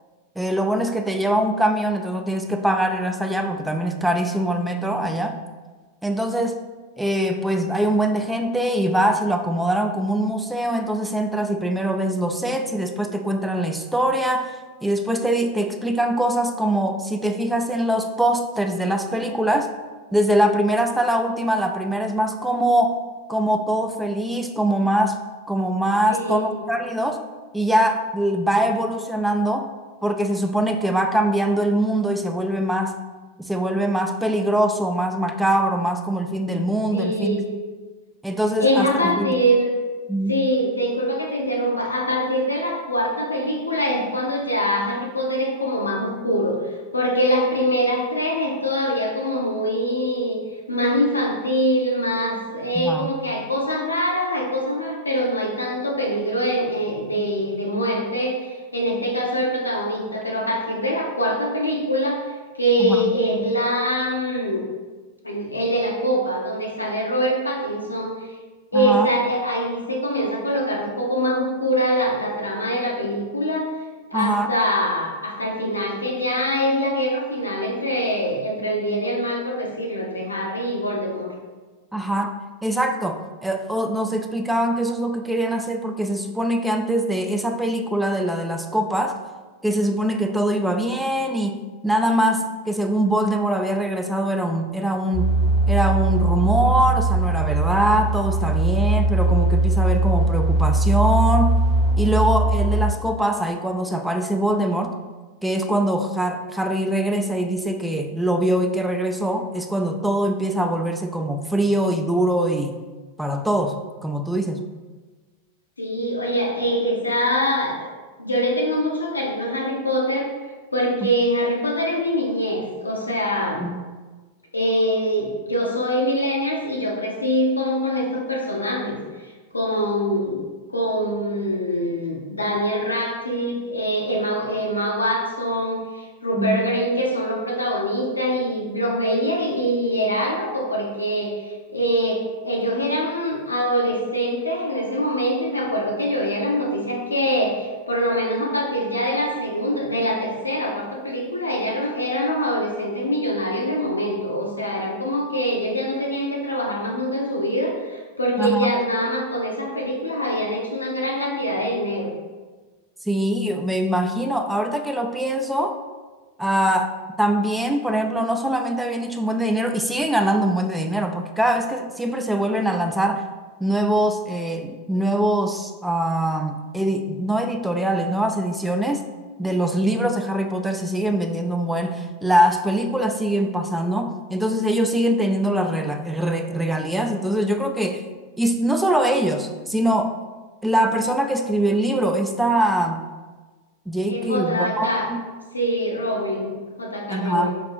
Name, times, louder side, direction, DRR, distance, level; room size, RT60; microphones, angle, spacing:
voice 1, 0.4-5.4 6.0-6.6 7.0-19.7 20.1-23.0 23.3-25.2 25.5-27.2 27.5-29.7 30.0-33.0 33.4-37.4 38.2-39.4 40.1-40.3 52.7-53.1 62.8-63.0 68.7-69.1 74.1-74.5 81.9-82.3 82.6-89.2 89.6-91.6 91.8-95.3 95.7-101.6 102.0-104.9 105.4-112.8 113.2-113.8 114.0-114.7 121.0-121.1 123.6-123.8 136.4-136.6 158.4-158.7 163.1-165.8 166.4-173.3 173.6-179.0 179.4-188.0 188.4-190.1 190.6-193.0 193.9-195.2 197.1-197.5, right 1 dB, 5° right, 4 dB, 0.3 m, -23 dB
voice 2, 26.1-26.6 36.9-37.4 38.6-39.7 40.3-46.6 46.9-50.4 50.7-62.2 62.6-64.6 65.2-68.3 68.7-73.7 74.1-81.3 115.8-117.9 118.2-120.3 120.7-123.6 124.5-129.0 129.5-130.4 130.7-162.1 194.1-195.1 195.5-196.5 196.8-197.5, equal, 80° left, -1 dB, 0.5 m, -23 dB
sound 1, 95.1-102.9, right 2 dB, 15° left, 0.9 m, -20 dB
5.0 x 2.4 x 3.3 m, 1.3 s
figure-of-eight pair, 90°, 0 cm